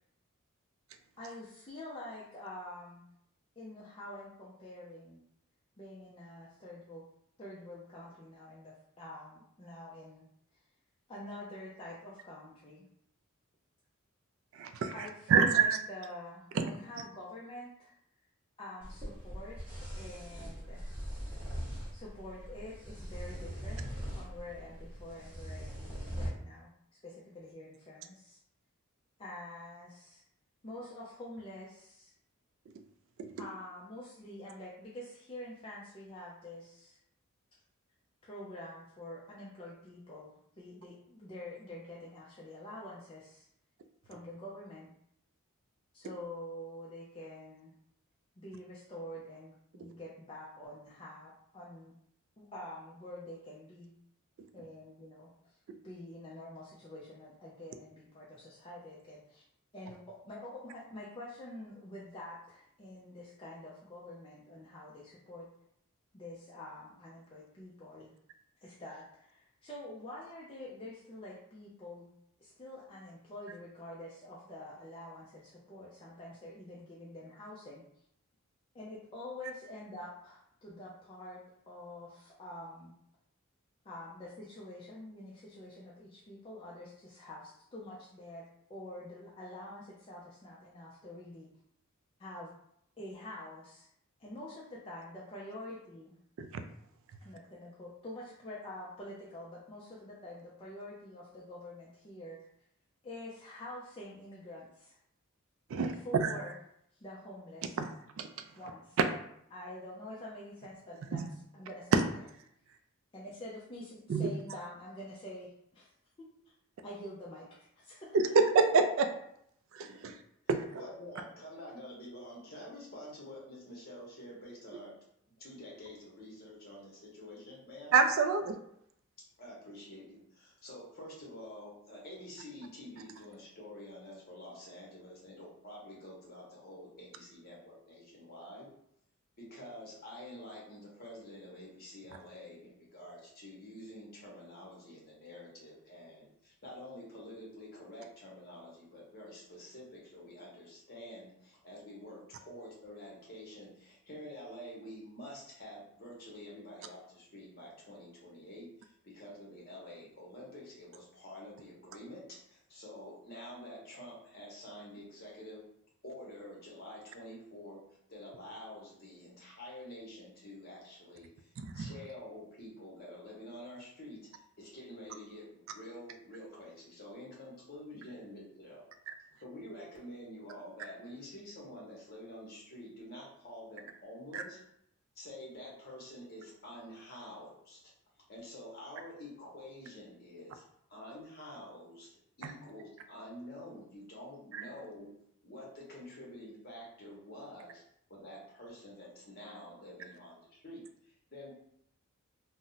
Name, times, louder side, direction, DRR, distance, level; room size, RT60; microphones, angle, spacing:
voice 1, 1.2-3.0 3.6-5.2 5.8-7.0 7.4-10.3 10.5-10.6 11.1-12.9 14.9-17.9 18.6-19.6 19.9-20.9 21.9-26.7 27.0-28.4 29.2-30.2 30.6-32.1 33.4-37.0 38.2-43.5 44.0-44.9 45.9-47.7 48.4-51.9 52.4-53.9 54.5-55.6 55.8-59.4 59.7-65.5 66.1-68.1 68.6-72.1 72.4-77.8 78.7-81.4 81.7-82.9 83.8-91.5 92.2-92.5 93.0-93.9 94.2-96.1 97.2-102.4 103.0-105.0 105.7-106.6 107.0-107.8 108.5-109.0 109.5-112.0 113.1-115.9 116.2-116.3 116.8-118.2, left 1 dB, 25° left, -6 dB, 0.4 m, -47 dB
voice 2, 14.5-14.9 15.3-15.7 16.6-16.7 96.4-96.6 105.7-106.3 107.8-107.9 108.2-108.3 111.1-111.3 111.9-112.0 114.1-114.3 118.1-119.1 119.7-120.1 120.5-120.8 127.9-128.6 171.6-171.9 184.3-184.4 192.4-192.5 194.5-194.6, right 5 dB, 65° right, 8 dB, 0.3 m, -27 dB
sound 1, 18.8-26.3, equal, 5° right, 0.8 m, -41 dB
voice 3, 120.8-124.9 125.4-127.9 129.4-138.7 139.4-165.6 166.0-167.8 168.1-178.8 179.4-184.6 185.1-187.8 188.3-190.6 190.9-192.1 192.4-195.1 195.4-197.8 198.1-201.5, left 1 dB, 45° left, -4 dB, 1.0 m, -48 dB
2.5 x 2.1 x 3.8 m, 0.73 s
head